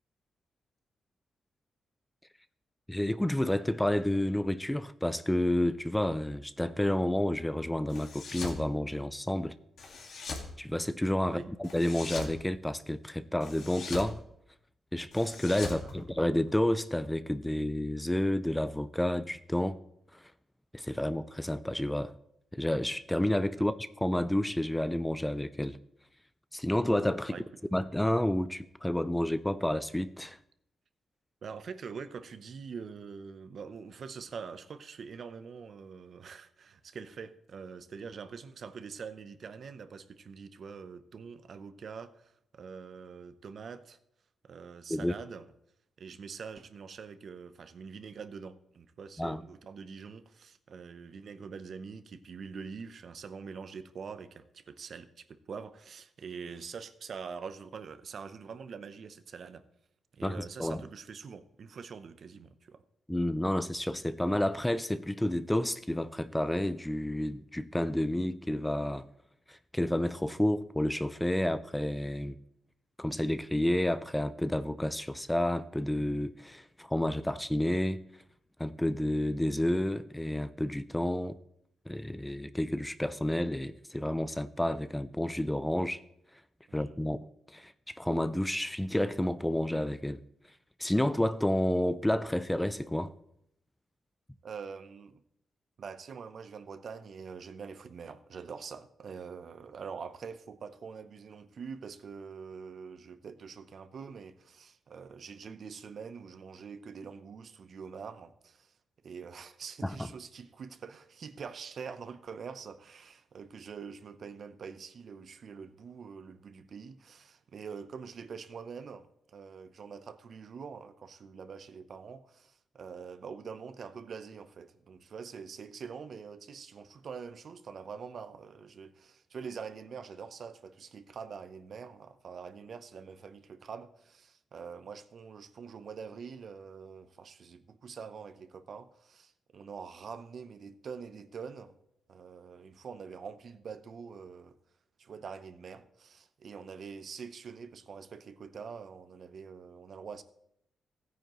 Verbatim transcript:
Et écoute, je voudrais te parler de nourriture parce que tu vois, euh, je t'appelle au moment où je vais rejoindre ma copine, on va manger ensemble. Tu vois, c'est toujours un régal d'aller manger avec elle parce qu'elle prépare de bons plats. Et je pense que là, elle va préparer des toasts avec des œufs, de l'avocat, du thon. Et c'est vraiment très sympa, tu vois. Je, je termine avec toi, je prends ma douche et je vais aller manger avec elle. Sinon, toi, t'as pris Ouais. quoi ce matin ou tu prévois de manger quoi par la suite? Bah, en fait, euh, ouais, quand tu dis, euh, bah, en fait, ce sera, je crois que je fais énormément euh, ce qu'elle fait. Euh, c'est-à-dire, j'ai l'impression que c'est un peu des salades méditerranéennes, d'après ce que tu me dis, tu vois, euh, thon, avocat, euh, tomate, euh, Les deux. salade, et je mets ça, je mélange ça avec, euh, enfin, je mets une vinaigrette dedans. Donc, tu vois, c'est Ah, moutarde de Dijon, euh, vinaigre balsamique et puis huile d'olive. Je fais un savant mélange des trois avec un petit peu de sel, un petit peu de poivre, et ça, je- ça rajoute, vra- ça rajoute vraiment de la magie à cette salade. Et ah, euh, c'est ça, c'est un truc que je fais souvent, une fois sur deux quasiment, tu vois. Hmm, non, non, c'est sûr, c'est pas mal. Après, elle, c'est plutôt des toasts qu'il va préparer, du, du pain de mie qu'il va, qu'elle va mettre au four pour le chauffer. Après, comme ça, il est grillé. Après, un peu d'avocat sur ça, un peu de fromage à tartiner, un peu de, des œufs et un peu du thon et quelques douches personnelles. Et c'est vraiment sympa avec un bon jus d'orange. Vraiment. Je prends ma douche, je file directement pour manger avec elle. Sinon, toi, ton plat préféré, c'est quoi? Euh, Bah, tu sais, moi, moi je viens de Bretagne et euh, j'aime bien les fruits de mer. J'adore ça. Et, euh, alors après, faut pas trop en abuser non plus parce que je vais peut-être te choquer un peu, mais euh, j'ai déjà eu des semaines où je mangeais que des langoustes ou du homard. Et euh, c'est des choses qui coûtent hyper cher dans le commerce, euh, que je, je me paye même pas ici, là où je suis à l'autre bout, euh, l'autre bout du pays. Mais euh, comme je les pêche moi-même, euh, que j'en attrape tous les jours euh, quand je suis là-bas chez les parents, euh, bah, au bout d'un moment, t'es un peu blasé en fait. Donc tu vois, c'est c'est excellent, mais euh, tu sais, si tu manges tout le temps la même chose, t'en as vraiment marre. Euh, je- tu vois, les araignées de mer, j'adore ça. Tu vois, tout ce qui est crabe, araignée de mer. Enfin, l'araignée de mer, c'est la même famille que le crabe. Euh, moi, je plonge, je plonge au mois d'avril. euh, Enfin, je faisais beaucoup ça avant avec les copains. On en ramenait mais des tonnes et des tonnes. Euh, une fois, on avait rempli le bateau, euh, tu vois, d'araignées de mer. Et on avait sélectionné, parce qu'on respecte les quotas, on en avait, euh, on a le droit à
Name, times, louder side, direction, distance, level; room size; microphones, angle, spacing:
voice 1, 2.9-9.5 10.6-14.2 14.9-19.8 20.1-20.3 20.7-22.2 22.5-25.8 26.5-27.4 27.7-30.4 44.9-45.1 49.2-49.4 60.2-60.8 63.1-69.1 69.5-72.4 73.0-78.0 78.6-81.4 81.9-86.0 86.7-87.3 87.5-90.2 90.8-93.1 109.8-110.1, left 1 dB, 5° left, 0.4 m, -30 dB
sound 1, 7.9-8.6 9.8-10.5 11.6-12.4 13.4-14.1 15.1-16.6, left 4 dB, 70° left, 1.9 m, -41 dB
voice 2, 15.7-16.0 23.6-23.7 27.3-27.4 31.4-44.0 44.4-45.5 46.0-59.6 60.1-62.8 86.7-86.9 94.4-95.2 95.8-108.7 109.0-141.7 142.1-144.6 145.0-150.2, right 6 dB, 55° right, 0.7 m, -45 dB
15.5 x 9.3 x 3.0 m
cardioid pair, 100°, 0 cm